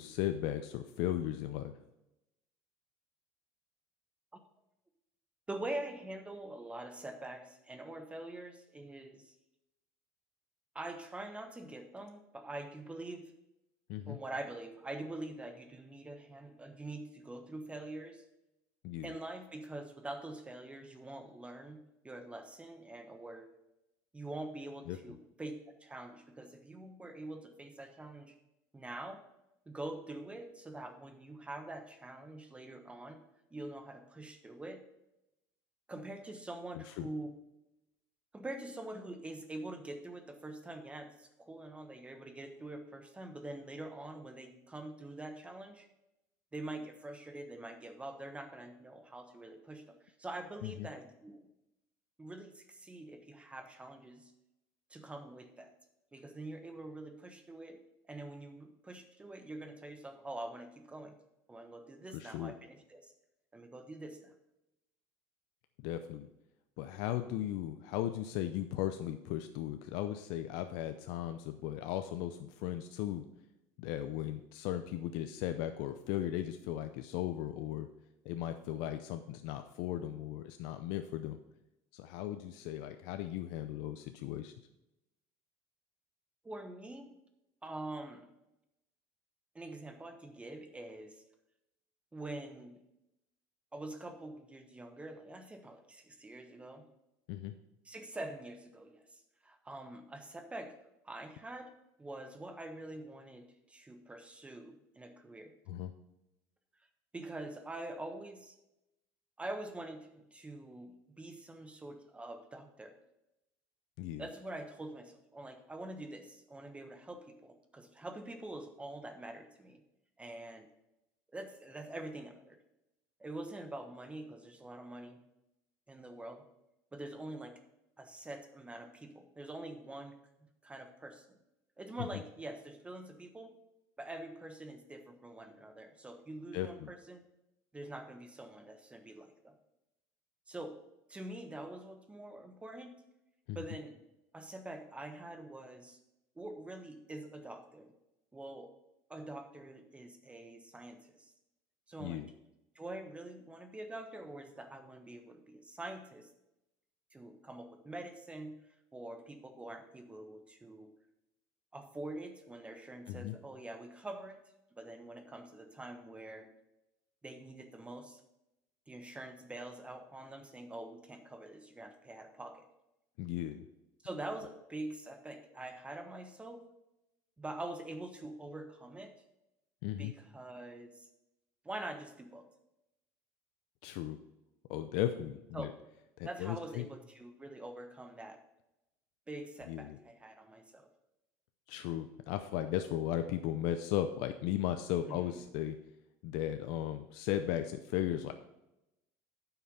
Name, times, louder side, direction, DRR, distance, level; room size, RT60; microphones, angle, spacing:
voice 1, 0.0-1.7 13.9-14.2 18.8-19.1 24.9-25.0 36.9-37.1 50.6-50.9 62.1-62.5 65.8-66.3 66.8-73.2 73.8-77.9 78.2-81.4 81.9-84.5 97.3-97.5 105.7-105.9 114.0-114.2 132.0-132.1 136.5-136.9 143.5-143.6 152.0-152.3 163.1-163.4 173.2-173.7 179.8-180.1 183.8-184.2 184.7-185.7 186.2-186.9 189.7-190.0 191.7-195.8 196.2-198.3, left 12 dB, 70° left, 8 dB, 0.6 m, -36 dB
voice 2, 5.5-9.3 10.7-13.3 14.1-18.2 19.0-23.5 24.1-25.5 25.8-28.4 28.7-29.2 29.7-33.2 33.5-34.8 35.9-37.3 38.3-45.9 46.5-51.5 52.2-54.3 54.9-55.7 56.1-57.8 58.1-61.2 61.5-63.1 63.5-64.3 86.4-87.1 87.6-88.3 89.5-91.2 92.1-92.8 93.7-96.8 97.8-100.7 101.0-101.7 102.0-105.5 107.1-108.5 109.4-112.9 114.2-119.8 120.2-120.7 121.3-122.6 123.2-125.2 125.9-126.4 126.9-127.5 128.0-130.1 130.6-131.3 131.8-133.5 134.0-137.2 137.7-139.6 140.5-140.7 141.1-142.9 143.5-143.9 144.3-146.0 146.4-147.9 148.3-148.7 149.1-151.3 151.9-152.2 152.7-156.3 157.1-158.5 158.9-160.9 161.7-164.4 164.8-166.5 167.2-168.2 168.9-172.6 174.0-176.6 177.4-179.1 180.0-181.1 181.6-182.5 185.5-185.7 186.2-188.4 189.3-190.9 195.1-195.4, right 2 dB, 15° right, 6 dB, 1.2 m, -45 dB
9.5 x 6.0 x 5.3 m, 0.89 s
supercardioid pair, 100°, 8 cm